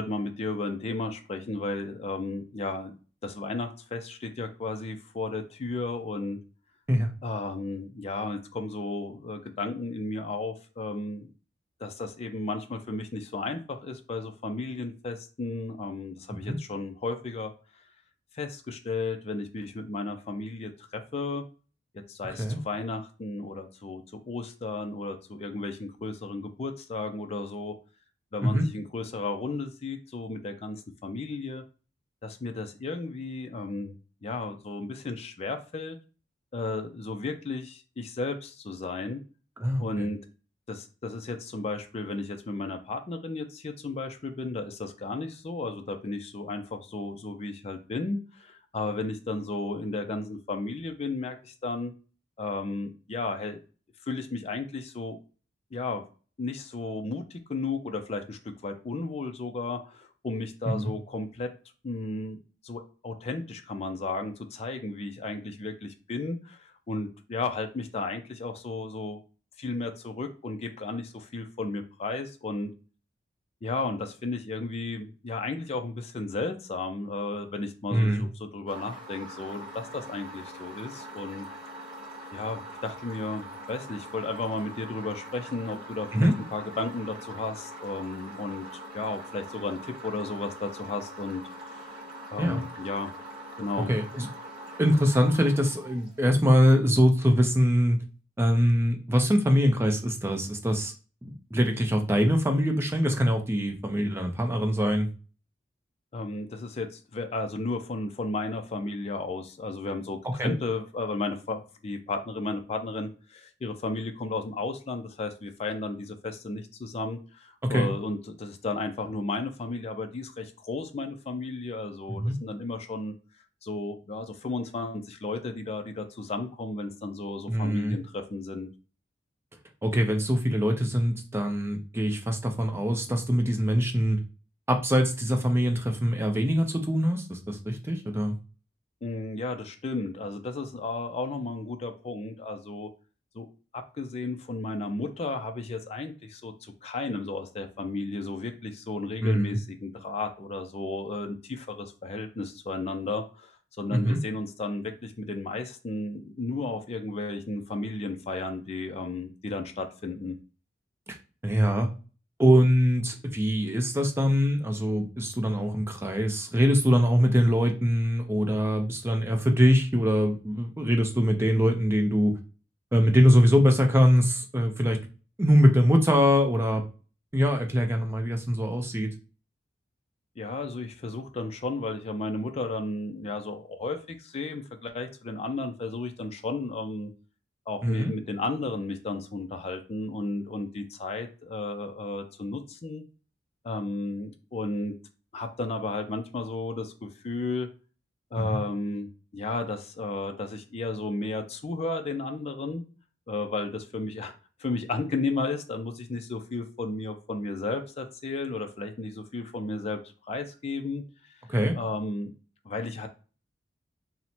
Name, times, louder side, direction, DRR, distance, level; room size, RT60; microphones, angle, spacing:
voice 1, 0.0-2.9 3.2-6.4 7.2-11.3 11.8-17.5 18.3-21.4 21.9-27.7 28.3-31.6 32.2-34.0 34.2-36.0 36.5-39.2 39.8-40.2 40.7-51.9 52.4-53.6 54.1-55.2 55.7-56.0 56.4-61.5 61.8-62.4 62.6-69.2 69.6-72.7 73.6-81.5 82.3-91.4 91.7-91.9 92.3-93.1 93.6-93.9 106.1-123.1 123.6-128.7 139.0-142.9 143.3-143.5 143.7-160.4 180.4-187.1 187.7-193.0 193.6-194.9 195.3-197.7 198.3-202.8 203.3-204.3 204.6-211.4 211.7-212.3 212.7-213.1, left 3 dB, 35° left, 5 dB, 0.4 m, -34 dB
voice 2, 39.6-40.1 60.7-60.9 77.9-78.2 86.1-86.3 92.4-92.6 93.9-94.3 94.8-98.0 98.4-100.9 101.2-105.1 110.4-110.5 117.6-117.9 122.1-122.4 127.5-128.0 129.8-134.2 134.7-138.3 149.2-149.6 153.9-154.2 161.1-161.2 161.4-161.9 162.4-172.4 172.9-175.0 175.4-176.8 177.3-179.1 187.8-188.1 198.4-198.6 211.5-211.8, equal, 15° right, 4 dB, 0.5 m, -23 dB
sound 1, 78.7-96.6, right 1 dB, 30° right, 1.0 m, -43 dB
4.1 x 2.1 x 4.2 m, 0.35 s
head